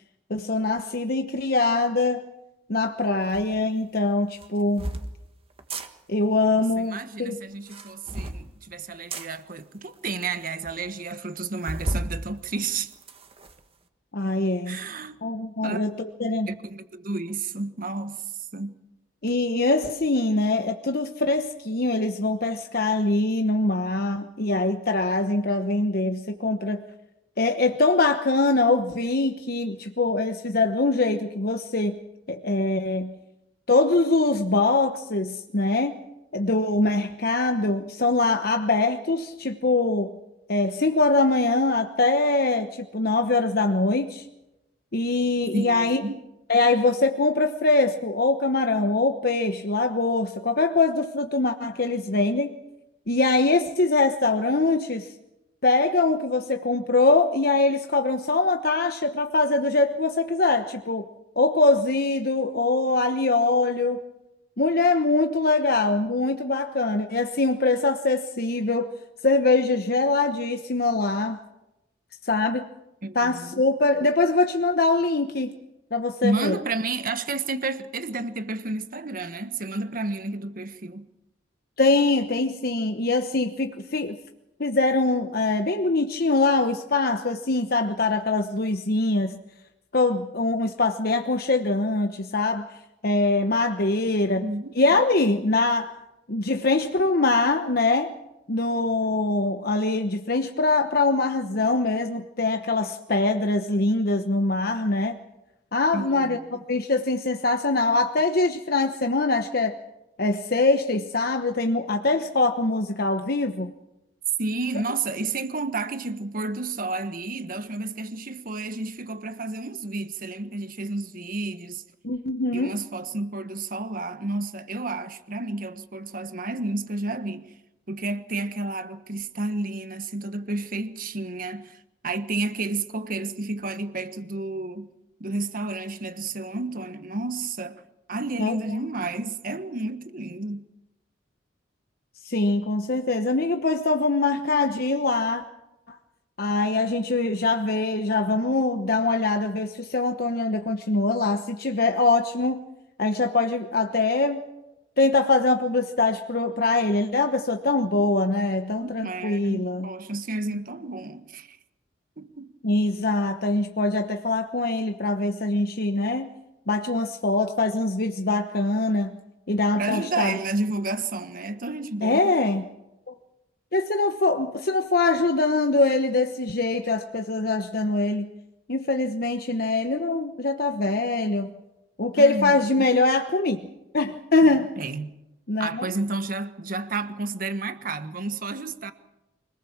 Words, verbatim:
Eu sou nascida e criada na praia, então, tipo, eu Nossa, amo. imagina se a gente fosse, tivesse alergia a coisa. Quem tem, né, aliás, alergia a frutos do mar, dessa vida tão triste. Ai, é. Ah, Eu tô querendo. eu comer tudo isso. Nossa. E assim, né? É tudo fresquinho, eles vão pescar ali no mar e aí trazem para vender. Você compra. É, é tão bacana ouvir que, tipo, eles fizeram de um jeito que você. é, Todos os boxes, né, do mercado são lá abertos, tipo, é, cinco horas da manhã até, tipo, nove horas da noite. E, e aí, Sim. é, aí você compra fresco, ou camarão, ou peixe, lagosta, qualquer coisa do fruto do mar que eles vendem. E aí esses restaurantes pegam o que você comprou e aí eles cobram só uma taxa para fazer do jeito que você quiser, tipo, ou cozido, ou alho e óleo. Mulher, muito legal, muito bacana. E assim, um preço acessível, cerveja geladíssima lá, sabe? Tá Uhum. super. Depois eu vou te mandar o link para você Manda ver. pra mim. Acho que eles têm perfil, eles devem ter perfil no Instagram, né? Você manda pra mim o link do perfil. Tem, tem sim. E assim, fico- fi- fizeram é, bem bonitinho lá o espaço, assim, sabe? Botaram aquelas luzinhas. Ficou um, um espaço bem aconchegante, sabe? É, madeira. E é ali, na, de frente para o mar, né? No, ali de frente para o marzão mesmo, tem aquelas pedras lindas no mar, né? Ah, Maria, uma Sim. pista assim sensacional. Até dia de final de semana, acho que é, é sexta e sábado, tem, mu- até eles colocam música ao vivo. Sim, nossa, e sem contar que, tipo, o pôr do sol ali, da última vez que a gente foi, a gente ficou pra fazer uns vídeos. Você lembra que a gente fez uns vídeos e umas Uhum. fotos no pôr do sol lá? Nossa, eu acho, pra mim, que é um dos pôr do sóis mais lindos que eu já vi. Porque tem aquela água cristalina, assim, toda perfeitinha. Aí tem aqueles coqueiros que ficam ali perto do, do restaurante, né, do seu Antônio. Nossa, ali é lindo demais. É muito lindo. Sim, com certeza. Amiga, pois então vamos marcar de ir lá. Aí a gente já vê, já vamos dar uma olhada, ver se o seu Antônio ainda continua lá. Se tiver, ótimo. A gente já pode até tentar fazer uma publicidade para ele. Ele é uma pessoa tão boa, né? Tão É, tranquila. poxa, um senhorzinho tão bom. Exato. A gente pode até falar com ele para ver se a gente, né, bate umas fotos, faz uns vídeos bacana e dá uma Pra ajudar ele postada. na divulgação, né? É tão gente boa. É. E se não for, se não for ajudando ele desse jeito, as pessoas ajudando ele, infelizmente, né, ele não, já tá velho. O que ele faz de Uhum. melhor é a comida, É. Ah, né? pois então já, já tá, considere marcado. Vamos só ajustar.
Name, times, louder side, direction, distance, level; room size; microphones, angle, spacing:
voice 1, 0.3-2.2 2.7-4.9 6.1-7.4 14.1-14.8 15.2-16.5 19.2-26.8 27.4-32.0 32.3-33.2 33.7-36.0 36.3-40.1 40.5-44.2 44.9-46.0 46.5-52.5 53.1-55.1 55.6-61.0 61.4-64.0 64.6-68.9 69.2-71.4 72.2-72.7 73.1-75.6 75.9-76.6 81.8-84.2 84.6-89.4 89.9-92.8 93.0-94.5 94.8-96.0 96.3-98.1 98.5-105.2 105.7-106.4 106.7-109.7 110.2-113.7 122.0-122.7 138.4-138.6 142.2-145.4 145.9-146.0 146.4-152.6 153.0-154.4 155.0-159.9 160.5-160.6 162.6-166.3 166.7-169.1 169.5-170.4 172.0-172.6 173.1-173.2 173.7-178.3 178.7-181.5 182.0-183.6 183.9-184.7 185.5-185.9, left 3 dB, 55° left, 1.1 m, -23 dB
sound 1, 3.3-3.5 4.3-5.1 5.6-5.9 7.5-8.4 9.1-9.3 9.9-10.0 10.2-10.3 10.6-10.7 11.6-12.1 12.6-13.5, right 1 dB, 35° right, 1.7 m, -32 dB
voice 2, 6.8-12.9 14.7-15.2 15.6-15.8 16.5-18.2 18.5-18.7 45.5-46.2 73.0-73.6 76.2-81.1 94.4-94.7 105.9-106.6 114.4-121.8 122.5-127.5 127.9-134.9 135.2-137.8 138.1-140.7 158.8-161.6 162.2-162.5 169.8-172.3 182.2-182.9 184.4-185.1 185.6-188.9, right 3 dB, 50° right, 1.3 m, -31 dB
25.0 x 19.5 x 7.3 m
head